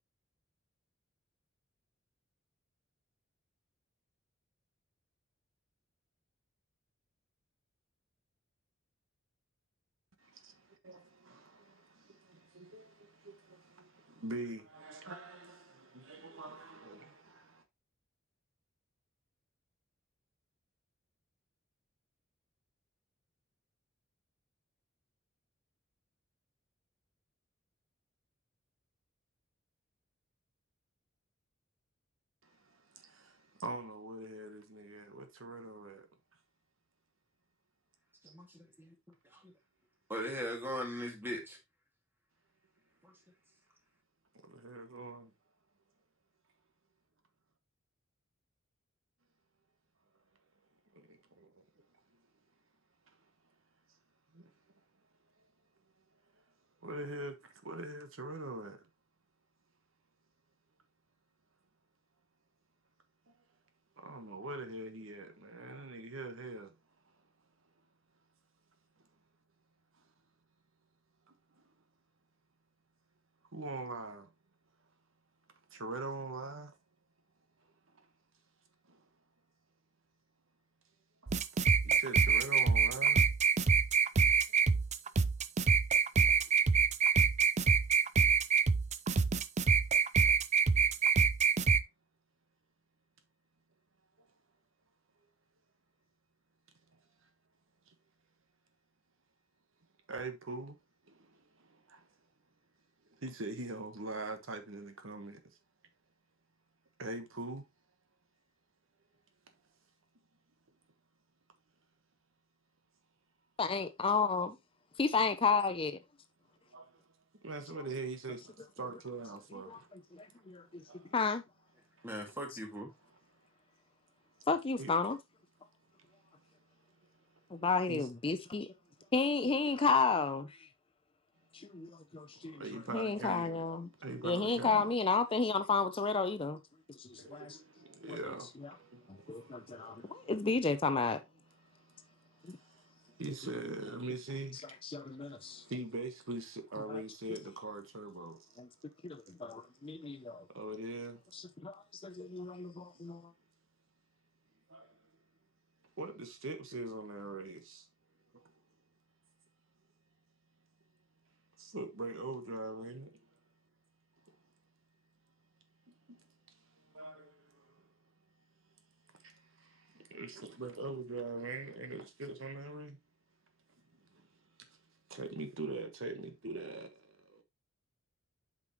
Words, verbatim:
B. I don't know where the hell this nigga at. Where Toretto at? What the hell going in this bitch? What the hell going? Where the hell? Where the hell Toretto at? I don't know where the hell he at, man. That nigga here, hell. Who on live? Toretto on live? You said Toretto on live? Hey, Pooh. He said he on live typing in the comments. Hey, Pooh. Ain't um FIFA ain't called yet. Man, somebody here, he said start a clubhouse for. Huh? Man, fuck you, Pooh. Fuck you, He, Stone. About he, here, biscuit. He ain't he ain't called. he He probably ain't called can't. y'all. He Yeah, he probably ain't called can't. me, and I don't think he on the phone with Toretto either. Yeah. What is B J talking about? He said, let me see. He basically s- already said the car turbo. Oh, yeah. What the steps is on that race? Foot brake overdrive, ain't it? It's foot brake overdrive, ain't it? Ain't it steps on that race? Take me through that. Take me through that.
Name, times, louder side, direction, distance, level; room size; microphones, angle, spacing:
voice 1, 10.2-17.6 32.4-36.0 44.4-45.3 50.9-51.6 54.3-54.5 56.8-58.9 64.0-66.8 73.5-74.3 75.7-76.7 78.9-79.0 81.2-81.4 81.8-83.3 86.3-86.6 97.9-98.0 100.1-100.8 101.0-102.1 103.1-105.6 107.0-107.7 116.7-117.0 117.4-119.9 120.8-121.1 122.0-122.3 124.8-124.9 126.2-126.3 127.9-128.1 132.2-133.7 134.0-134.9 137.1-140.3 141.6-144.7 145.0-145.2 145.7-148.5 150.5-151.2 152.9-153.0 154.7-155.0 156.0-157.9 158.3-158.5 161.6-163.2 165.9-166.2 166.8-167.9 169.2-173.0 174.0-174.3 174.7-174.8 175.1-177.4, right 2 dB, 75° right, 1.3 m, -43 dB
voice 2, 38.2-38.9 39.3-39.5 40.1-41.6 43.0-43.1 122.0-122.9, equal, 10° right, 2.1 m, -40 dB
sound 1, 81.3-91.8, right 6 dB, 35° right, 0.5 m, -26 dB
voice 3, 113.6-114.6 115.0-116.0 119.7-120.8 121.1-121.4 124.5-125.2 127.5-128.7 129.1-130.6 131.5-132.6 132.9-133.9 134.2-136.6 137.1-137.6 138.1-138.2 139.1-141.2 142.4-142.6 144.8-145.6 148.6-148.7 149.0-150.4 151.3-153.2, left 4 dB, 25° left, 0.5 m, -32 dB
8.4 x 5.2 x 3.0 m
head